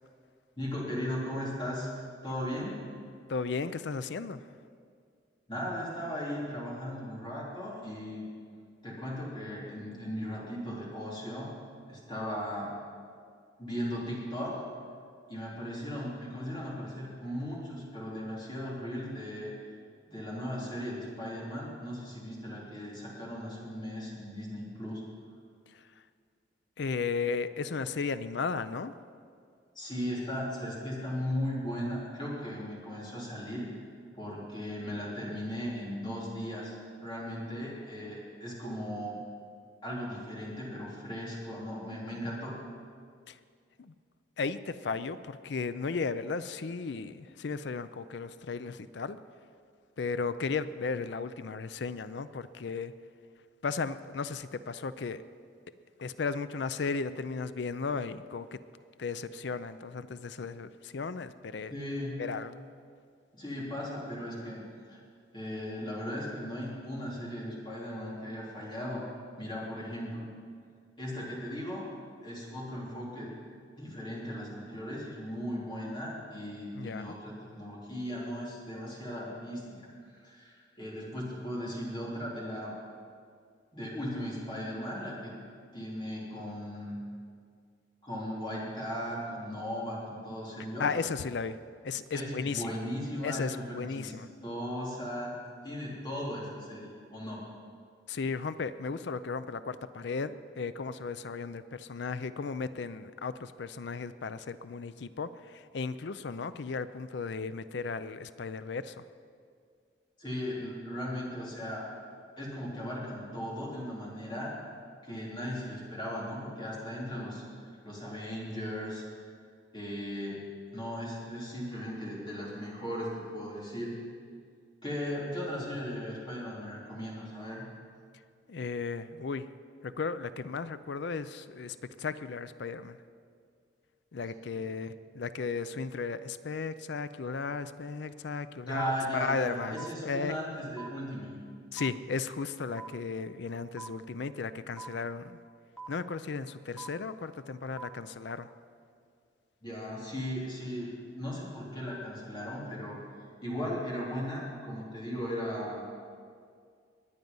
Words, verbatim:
Nico, querido, ¿cómo estás? ¿Todo bien? ¿Todo bien? ¿Qué estás haciendo? Nada, estaba ahí trabajando un rato y te cuento que en, en mi ratito de ocio estaba viendo TikTok y me aparecieron, me comenzaron a aparecer muchos, pero demasiados reels de, de la nueva serie de Spider-Man. No sé si viste la que sacaron hace un mes en Disney Plus. Eh, es una serie animada, ¿no? Sí, está, sabes que está muy buena. Creo que me comenzó a salir porque me la terminé en dos días. Realmente eh, es como algo diferente, pero fresco. No, me, me encantó. Ahí te fallo porque no llegué, ¿verdad? Sí, sí me salieron como que los trailers y tal, pero quería ver la última reseña, ¿no? Porque pasa, no sé si te pasó que eh, esperas mucho una serie y la terminas viendo y como que te decepciona. Entonces, antes de esa decepción, esperé ver Sí, algo. sí, pasa, pero es que eh, la verdad es que no hay una serie de Spider-Man que haya fallado. Mira, por ejemplo, esta que te digo es otro enfoque diferente a las anteriores y es muy buena y tiene Ya. otra tecnología, no es demasiado realística. Eh, después te puedo decir de otra, de la de Ultimate Spider-Man, la que tiene con, con Wildcat, con Nova, con todos Ah, ellos. esa sí la vi. Es, es Es buenísima. Esa buenísima, es súper buenísima. chistosa, tiene todo esa serie, ¿o no? Sí, rompe, me gusta lo que rompe la cuarta pared, eh, cómo se va desarrollando el personaje, cómo meten a otros personajes para hacer como un equipo, e incluso, ¿no? Que llega al punto de meter al Spider-Verse. Sí, realmente, o sea, es como que abarcan todo de una manera que nadie se lo esperaba, ¿no? Porque hasta entran los, los Avengers, eh, no, es, es simplemente de las mejores, te puedo decir. ¿Qué, qué otra serie de Spider-Man me recomiendas? A ver. Eh, uy, recuerdo, la que más recuerdo es Spectacular Spider-Man. La que, la que su intro era Spectacular, Spectacular Ya, ya, ya. Spider-Man. Esa es una Spec-". antes de Ultimate. Sí, es justo la que viene antes de Ultimate y la que cancelaron. No me acuerdo si era en su tercera o cuarta temporada la cancelaron. Ya, sí, sí. No sé por qué la cancelaron, pero igual era buena. Como te digo, era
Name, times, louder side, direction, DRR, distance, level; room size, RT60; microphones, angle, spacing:
voice 1, 0.6-1.9 2.2-2.7 5.5-8.2 8.8-11.5 11.8-12.7 13.6-14.6 15.3-19.5 20.1-25.0 29.8-33.6 34.1-36.7 37.0-39.2 39.8-42.5 61.7-62.2 63.3-65.0 65.3-69.0 69.4-70.2 71.0-71.9 72.2-73.3 73.8-79.6 80.1-82.7 83.7-85.3 85.7-87.0 88.0-90.9 92.1-94.1 94.4-95.3 95.6-97.4 110.2-111.8 112.4-114.5 115.0-119.0 119.7-120.4 120.7-123.1 123.3-124.0 124.8-127.6 138.7-141.4 149.6-150.9 151.1-153.0 153.4-155.8, equal, 25° left, -5 dB, 3.5 m, -37 dB
voice 2, 3.3-4.4 25.7-26.0 26.8-28.9 43.3-43.4 43.8-43.9 44.4-49.2 50.0-52.9 53.6-55.2 56.0-58.6 59.0-61.7 62.2-62.5 76.7-77.2 90.8-91.6 91.8-92.8 93.2-94.3 98.1-109.0 128.5-129.5 129.8-133.0 134.1-140.4 141.7-145.4 145.9-148.5, left 4 dB, 60° left, 14 dB, 0.5 m, -35 dB
Film Countdown, 138.8-138.9 139.8-139.9 140.8-140.9 141.8-141.9 142.8-142.9 143.8-143.9 144.8-144.9 145.8-145.9 146.8-146.9 147.8-147.9, right 4 dB, ahead, 0.8 m, -42 dB
22.0 x 9.2 x 5.4 m, 2.2 s
head